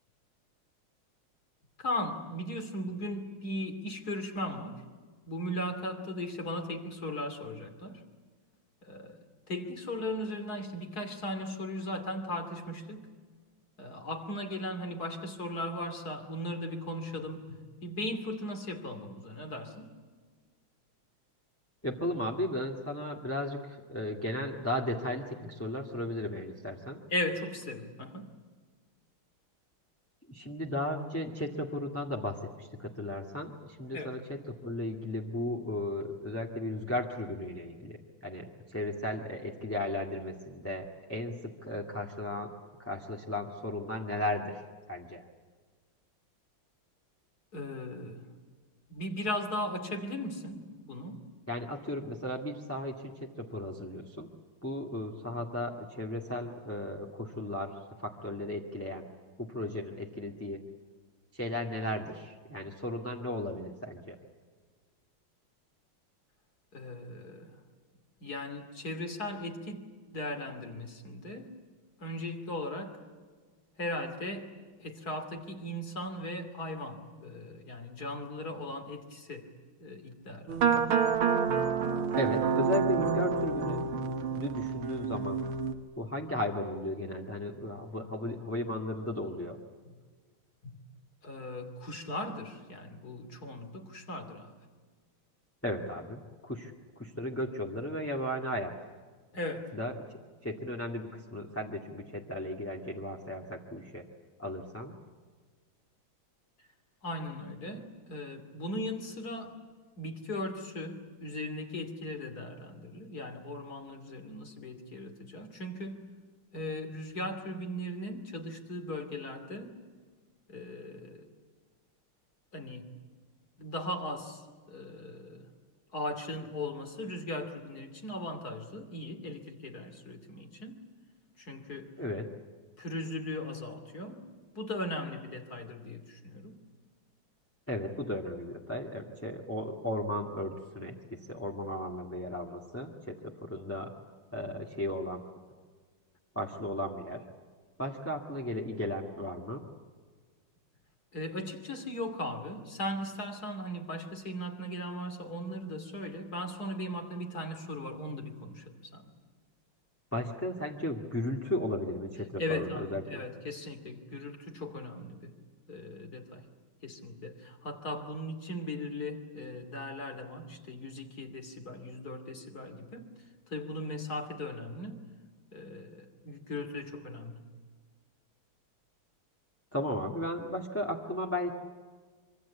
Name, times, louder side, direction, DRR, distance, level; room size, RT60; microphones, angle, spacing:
voice 1, 1.8-4.8 5.3-8.0 8.8-9.2 9.5-13.1 13.8-19.9 27.1-28.2 33.9-34.2 47.5-48.3 48.9-51.3 66.7-67.6 68.2-71.5 72.0-73.0 73.8-74.5 74.8-79.5 79.8-81.1 90.6-90.8 91.2-94.5 99.3-99.7 107.0-109.5 110.0-116.0 116.5-119.7 120.5-121.3 122.5-122.9 123.6-125.5 125.9-130.8 131.4-131.9 132.8-134.3 134.5-136.6 151.1-159.1 162.4-165.3 165.7-166.4 166.8-173.1 173.5-175.0 175.5-177.4, left 1 dB, 45° left, 6 dB, 3.2 m, -38 dB
voice 2, 21.8-27.0 30.3-42.5 42.8-44.6 44.9-45.3 51.5-54.3 54.6-59.1 59.4-60.6 61.3-64.2 82.2-84.1 84.4-85.4 86.0-89.6 95.6-98.7 99.7-100.0 100.4-104.1 104.4-104.9 132.0-132.3 137.7-143.9 144.3-145.2 146.4-147.2 147.8-149.6 160.1-163.2 179.7-181.5, left 1 dB, 5° left, -1 dB, 1.8 m, -35 dB
sound 1, 80.5-85.7, right 6 dB, 85° right, 2.3 m, -28 dB
25.5 x 25.0 x 8.5 m, 1.5 s
omnidirectional pair, 2.3 m